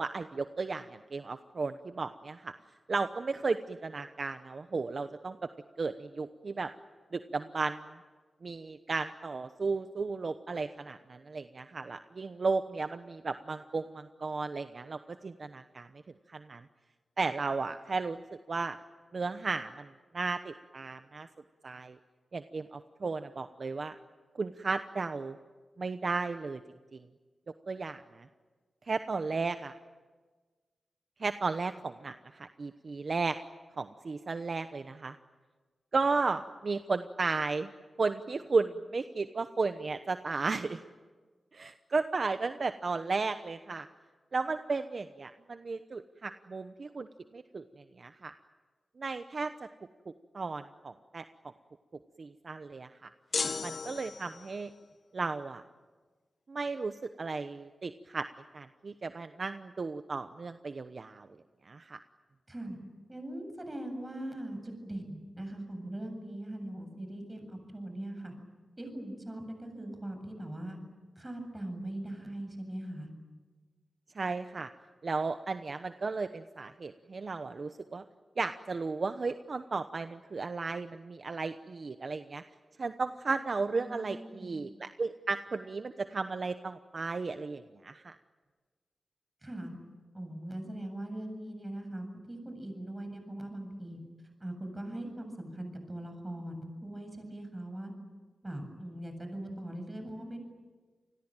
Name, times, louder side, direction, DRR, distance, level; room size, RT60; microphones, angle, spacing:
voice 1, 0.0-2.5 2.9-5.4 5.8-6.7 7.1-7.9 8.4-15.9 16.3-16.6 17.2-18.2 18.5-18.8 19.1-19.9 20.1-21.3 21.6-22.0 22.3-23.9 24.4-25.4 25.8-26.6 26.9-27.0 27.7-28.3 28.9-29.8 31.2-33.4 33.8-35.1 35.9-37.7 38.0-40.8 41.5-43.9 44.3-47.1 47.3-47.6 48.0-48.3 49.0-49.5 50.3-51.2 52.2-53.1 53.6-54.7 55.1-55.6 56.5-58.3 58.5-61.3 61.7-62.0 74.2-74.7 75.0-78.0 78.4-82.4 82.8-88.2, right 4 dB, 55° right, 9 dB, 0.9 m, -34 dB
sound 1, 53.3-54.7, left 4 dB, 65° left, 1.9 m, -35 dB
voice 2, 63.1-68.3 68.8-70.8 71.2-73.1 83.7-84.7 89.4-89.7 90.1-94.0 94.4-97.9 98.4-100.4, right 1 dB, 20° right, 6 dB, 7.7 m, -41 dB
28.5 x 21.0 x 9.1 m, 1.4 s
wide cardioid pair, 75°, 0 cm